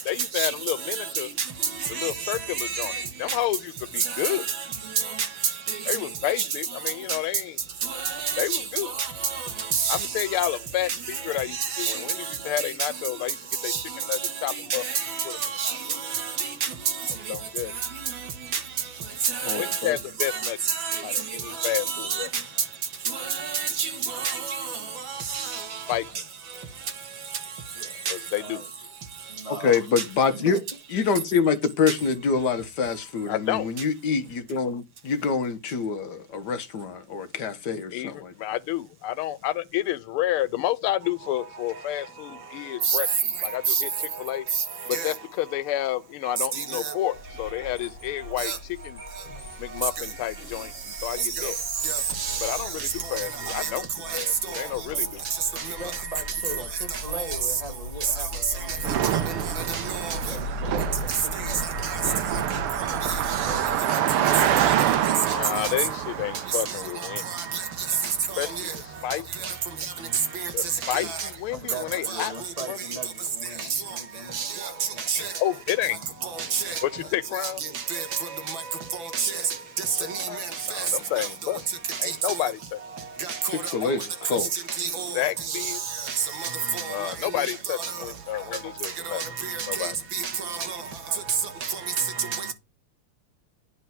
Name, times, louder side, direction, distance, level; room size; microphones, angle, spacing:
voice 1, 0.0-1.3 1.9-2.9 3.2-4.5 5.9-7.6 8.4-8.9 9.9-12.2 12.4-13.4 13.6-13.7 14.1-14.8 15.2-15.4 15.6-15.8 17.3-17.7 19.6-20.6 21.0-21.1 21.4-22.3 25.9-26.1 28.1-28.6 33.3-33.7 37.9-43.1 43.4-43.9 44.2-44.5 44.9-48.5 48.8-49.0 49.6-51.6 52.4-53.9 54.1-55.2 65.3-67.3 68.4-68.7 69.0-69.2 70.5-72.3 72.7-72.8 73.6-73.7 75.1-76.0 76.8-77.6 80.0-81.6 82.0-82.8 83.8-83.9 85.1-85.8 86.9-89.2 89.7-90.0, left 13 dB, 80° left, 1.6 m, -30 dB
voice 2, 0.9-1.5 1.8-3.1 4.0-4.7 5.0-5.3 5.7-5.8 6.4-6.5 7.8-10.1 11.5-12.9 13.6-13.8 14.1-16.7 18.1-18.3 18.5-18.6 19.2-19.8 20.3-22.4 23.1-24.8 25.1-25.8 28.1-28.2 30.0-30.1 42.8-43.0 43.5-43.8 44.9-45.1 46.2-46.9 48.4-48.6 51.2-51.5 51.8-53.7 54.0-54.7 55.3-55.7 56.9-57.0 58.0-58.1 58.7-58.8 59.1-60.2 61.1-61.4 61.8-62.0 62.3-62.4 62.8-63.6 63.9-64.0 64.6-65.0 65.3-65.7 66.7-67.6 68.0-68.7 69.4-69.5 69.8-69.9 70.3-70.5 70.8-71.3 72.1-72.3 73.7-74.0 74.3-74.7 75.1-75.3 76.2-76.9 77.4-78.6 78.9-80.9 81.2-81.3 81.9-82.4 83.2-83.7 84.5-88.0 88.8-90.8 91.6-92.5, right 6 dB, 60° right, 2.3 m, -29 dB
voice 3, 19.4-19.9 29.6-30.6 30.9-38.3 83.5-84.5 88.5-88.6, left 5 dB, 55° left, 1.7 m, -26 dB
voice 4, 28.3-28.7 29.3-29.9 30.3-30.6 54.8-55.2 55.6-58.9 60.0-64.3 71.5-75.1, right 1 dB, 20° right, 1.5 m, -40 dB
sound 1, 47.1-63.8, left 2 dB, 30° left, 1.8 m, -39 dB
Car passing by, 58.8-68.4, right 10 dB, 85° right, 1.8 m, -27 dB
10.0 x 4.5 x 5.9 m
omnidirectional pair, 2.4 m